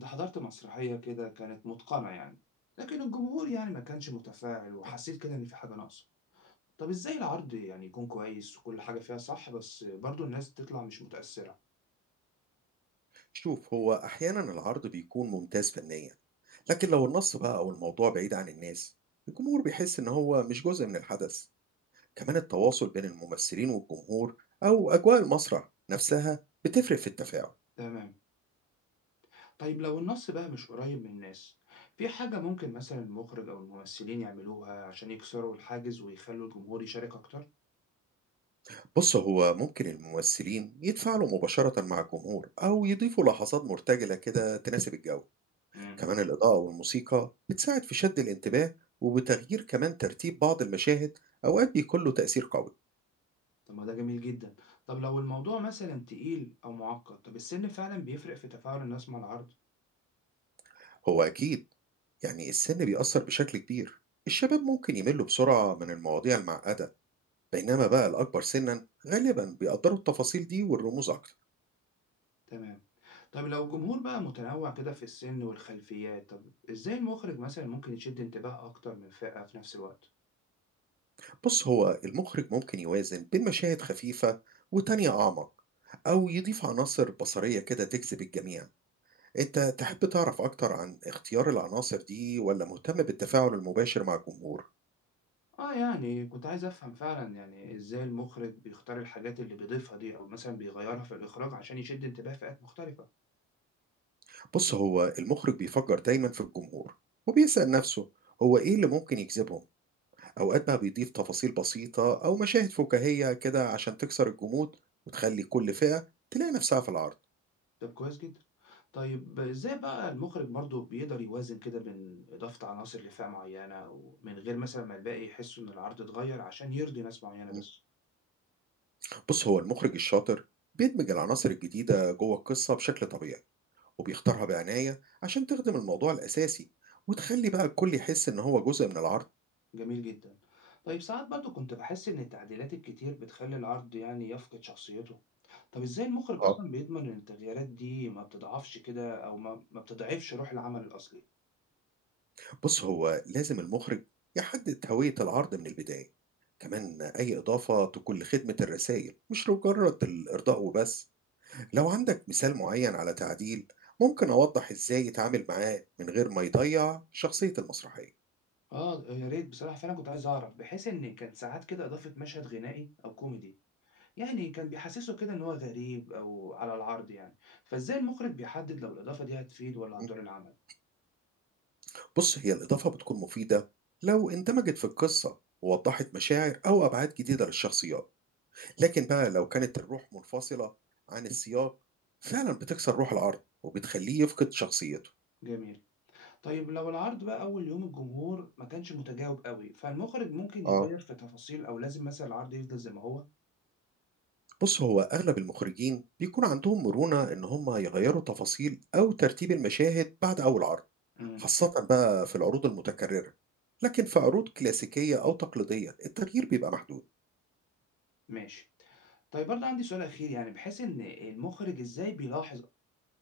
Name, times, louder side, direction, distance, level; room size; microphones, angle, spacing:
voice 1, 0.0-2.4 2.8-6.0 6.3-11.5 27.8-28.1 29.3-37.4 45.7-46.0 53.7-59.5 72.5-72.8 73.0-79.9 95.6-102.9 117.8-118.3 118.6-127.8 139.7-145.2 145.5-151.2 168.7-173.5 173.9-180.5 195.4-195.8 196.1-203.2 211.2-211.5 218.3-222.7, left 3 dB, 85° left, 1.1 m, -38 dB
voice 2, 13.3-16.1 16.7-18.9 19.4-21.4 22.2-24.3 24.6-26.4 26.7-27.5 38.7-45.2 46.0-47.3 47.6-48.7 49.0-51.1 51.4-52.7 60.8-61.6 62.2-63.9 64.3-66.9 67.5-71.2 81.2-84.3 84.7-85.5 86.0-88.7 89.3-94.6 104.3-106.9 107.3-108.0 108.4-109.6 110.2-114.7 115.1-116.0 116.3-117.1 127.5-127.6 129.0-130.4 130.8-133.4 134.1-135.0 135.2-136.6 137.2-139.2 146.4-146.5 152.4-154.0 154.4-156.0 156.6-161.0 161.5-163.6 164.0-168.1 180.0-180.1 181.9-183.6 184.0-185.3 185.6-188.0 188.5-190.7 191.1-191.7 192.2-193.4 193.8-195.0 200.7-200.9 204.6-210.8 211.4-213.2 213.8-217.0, right 6 dB, 30° right, 0.4 m, -29 dB
2.5 x 2.4 x 4.0 m
cardioid pair, 90°, 30 cm